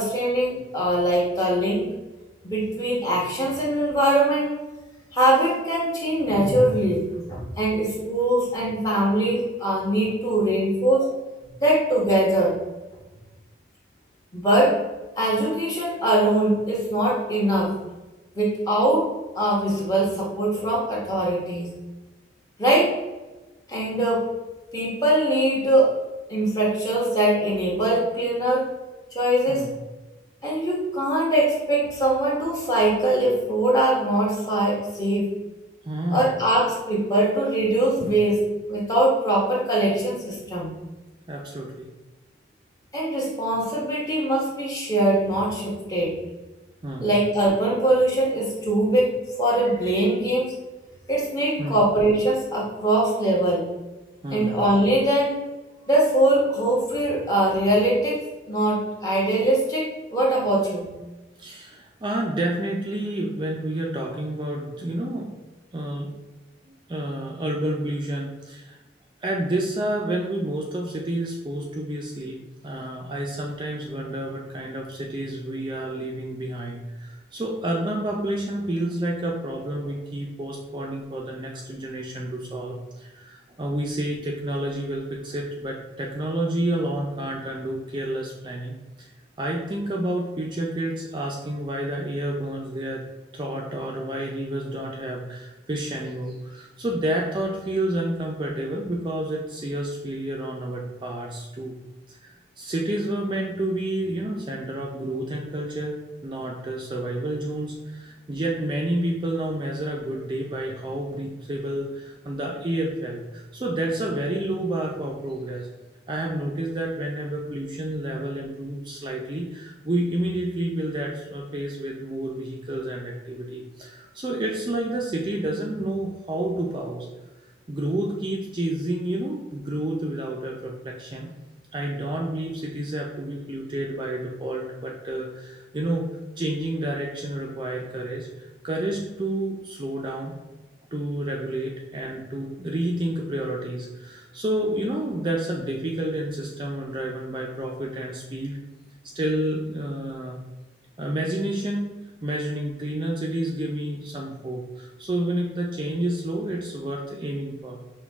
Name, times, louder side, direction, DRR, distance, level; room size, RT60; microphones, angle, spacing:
voice 1, 0.0-1.9 2.4-4.5 5.1-7.0 7.3-11.1 11.6-12.5 14.3-14.8 15.2-17.7 18.3-19.1 19.4-21.7 22.6-22.9 23.7-24.3 24.7-25.9 26.3-28.7 29.1-29.7 30.4-35.3 36.1-38.4 38.7-40.7 42.9-46.1 47.0-50.5 51.1-53.6 54.3-55.4 55.9-60.9, right 1 dB, 20° left, -5 dB, 1.1 m, -22 dB
voice 2, 35.8-36.3 38.0-38.1 41.3-41.9 46.8-47.1 51.6-51.8 54.2-54.5 61.4-65.3 65.7-66.1 66.9-68.8 69.2-89.1 89.4-93.0 93.3-101.8 102.1-106.0 106.2-115.7 116.1-127.1 127.7-131.3 131.7-136.1 136.4-140.4 140.9-148.6 149.1-150.4 151.0-151.9 152.2-157.8, right 1 dB, 25° right, -1 dB, 0.4 m, -29 dB
6.0 x 2.2 x 3.5 m, 1.2 s
head